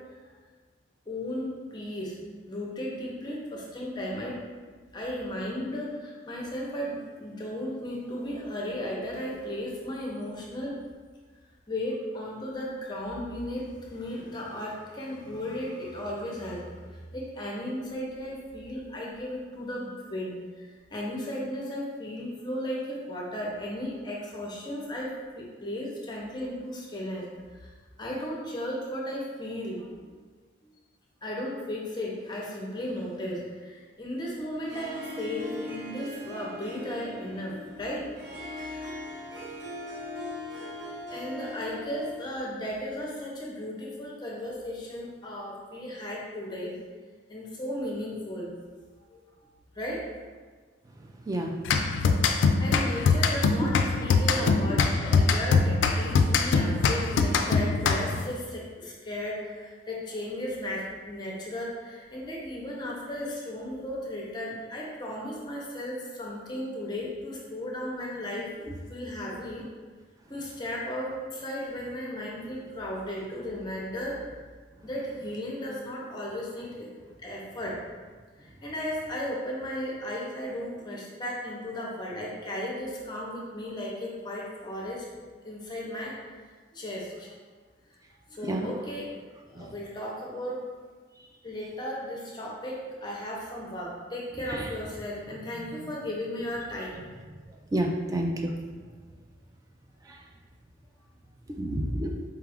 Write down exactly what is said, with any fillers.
own peace, rooted deeply in trusting time. I I remind myself I don't need to be hurry either. I place my emotional weight onto the ground beneath me. The earth can hold it, it always has. Like any anxiety I feel, I give it to the wind. Any sadness I feel flow like a water. Any exhaustions I f- place gently into stillness. I don't judge what I feel. I don't fix it. I simply notice. In this moment, I am safe. In this uh, breathe, I am enough. Right? And I guess uh, that is a, such a beautiful conversation uh, we had today, and so meaningful, right? Yeah. And nature does not speak in a word. Here it teaches me everything that rest is scared, that change is nat- natural, and that even after a storm growth return, I promise myself something today to slow down when life feel heavy, to step outside when my mind feels crowded, to remember that healing does not always need effort. And as I open my eyes, I don't rush back into the world. I carry this calm with me like a quiet forest inside my chest. So, Yeah. okay, uh, we'll talk about later this topic. I have some work. Take care of yourself and thank you for giving me your time. Yeah. Thank you.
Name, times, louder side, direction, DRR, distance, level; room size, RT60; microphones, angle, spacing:
voice 1, 1.1-2.2 2.5-4.4 4.7-10.8 11.7-27.7 28.0-30.1 31.2-38.0 38.5-38.9 41.1-46.7 47.3-48.5 49.1-49.2 49.7-50.1 52.4-68.5 68.9-69.6 70.3-74.3 74.8-76.9 77.2-77.8 78.4-85.1 85.4-86.1 86.7-87.3 88.3-89.1 89.5-90.6 91.4-97.0, left 1 dB, 25° left, -3 dB, 0.6 m, -35 dB
Harp, 34.5-42.4, left 2 dB, 65° right, 1.0 m, -40 dB
voice 2, 51.2-51.6 53.6-53.7 54.5-54.6 88.4-88.7 89.5-89.7 94.5-94.7 95.8-95.9 97.7-98.5 101.5-102.1, right 1 dB, 20° right, 1 dB, 0.3 m, -29 dB
sound 1, 51.7-58.3, left 4 dB, 80° left, 0.3 m, -23 dB
4.5 x 2.4 x 3.4 m, 1.4 s
head